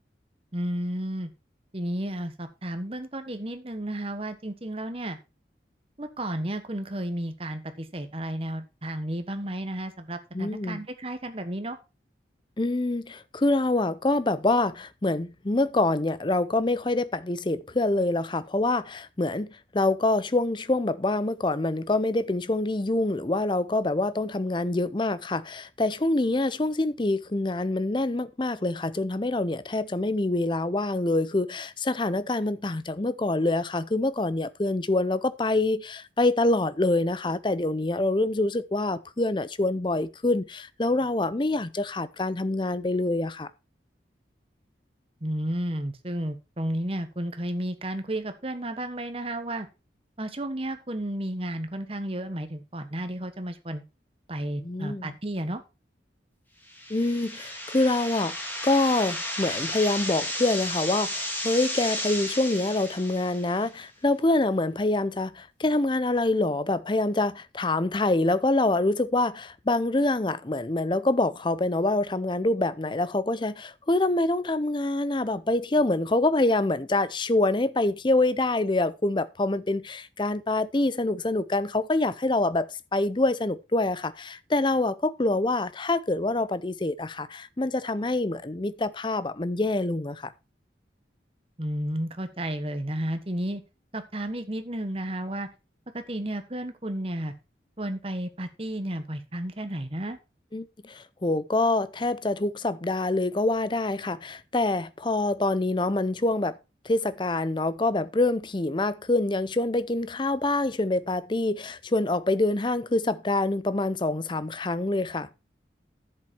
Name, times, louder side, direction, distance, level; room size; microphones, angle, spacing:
voice 1, 0.5-1.3 1.7-5.2 6.0-11.8 45.2-49.7 50.2-53.8 54.3-55.6 91.6-93.6 93.9-95.5 95.9-97.3 97.8-100.2, right 1 dB, 30° right, 1.3 m, -32 dB
voice 2, 10.3-10.8 12.6-43.5 54.6-55.1 56.9-58.4 58.6-90.3 100.5-106.5 106.8-115.3, left 2 dB, 25° left, 0.6 m, -26 dB
sound 1, 56.7-63.6, left 1 dB, 10° left, 2.7 m, -33 dB
10.5 x 7.8 x 4.4 m
head